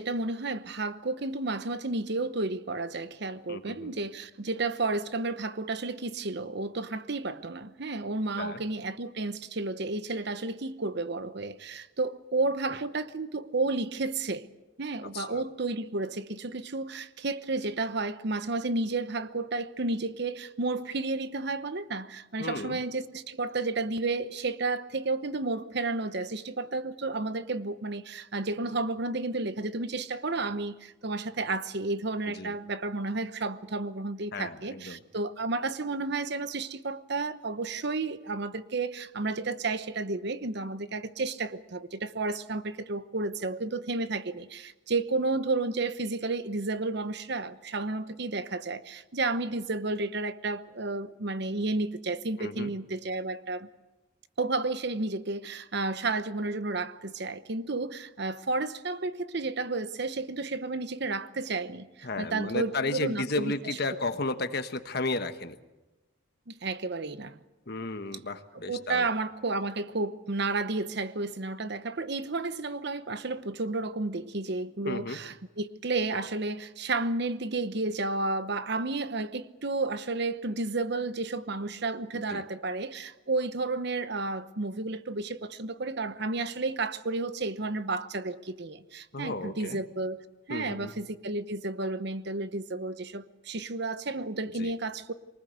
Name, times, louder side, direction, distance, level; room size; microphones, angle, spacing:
voice 1, 0.0-14.5 14.8-53.7 54.4-63.8 66.5-67.4 68.6-90.2 90.5-95.1, right 3 dB, 55° right, 1.0 m, -32 dB
voice 2, 3.5-3.9 8.4-8.6 15.1-15.4 22.4-22.8 32.2-32.6 34.3-35.0 52.4-52.7 62.0-65.6 67.7-69.1 74.8-75.2 82.3-82.4 89.1-89.8 90.5-90.9 94.6-94.7, left 2 dB, 50° left, 1.3 m, -33 dB
24.0 x 19.5 x 8.0 m
head